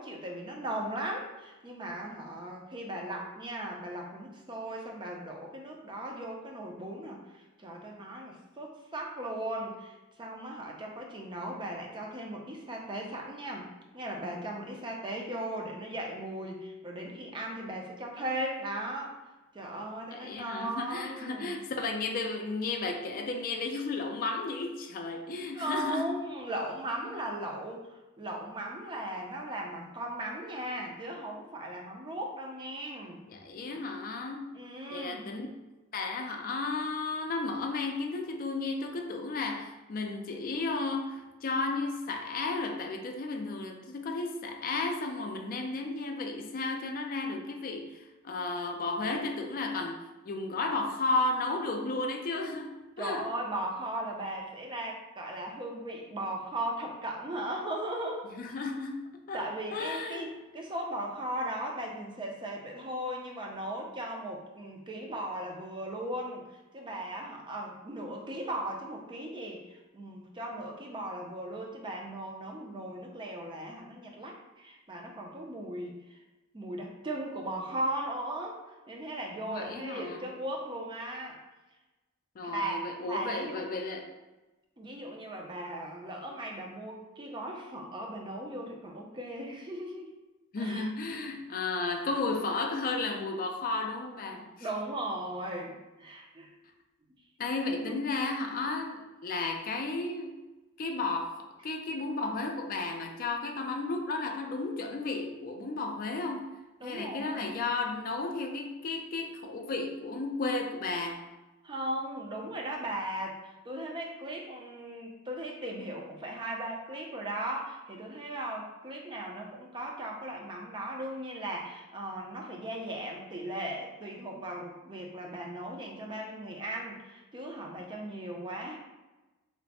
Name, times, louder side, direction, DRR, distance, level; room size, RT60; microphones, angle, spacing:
voice 1, 0.0-19.1 19.5-21.6 25.5-27.8 28.2-33.3 34.5-35.3 53.0-58.6 59.3-76.2 76.5-78.6 78.9-81.4 82.4-83.6 84.8-90.1 90.6-90.9 94.6-96.5 97.8-98.1 106.8-107.5 111.6-128.8, right 1 dB, 20° right, 0 dB, 0.5 m, -37 dB
voice 2, 20.1-26.1 27.0-27.1 33.3-34.6 34.9-35.5 35.9-53.3 58.4-59.5 59.7-60.3 79.5-80.2 82.4-84.1 90.5-94.7 97.4-100.4 100.8-106.5 106.8-111.2, left 3 dB, 40° left, 4 dB, 0.4 m, -33 dB
3.2 x 2.1 x 4.1 m, 1.1 s
head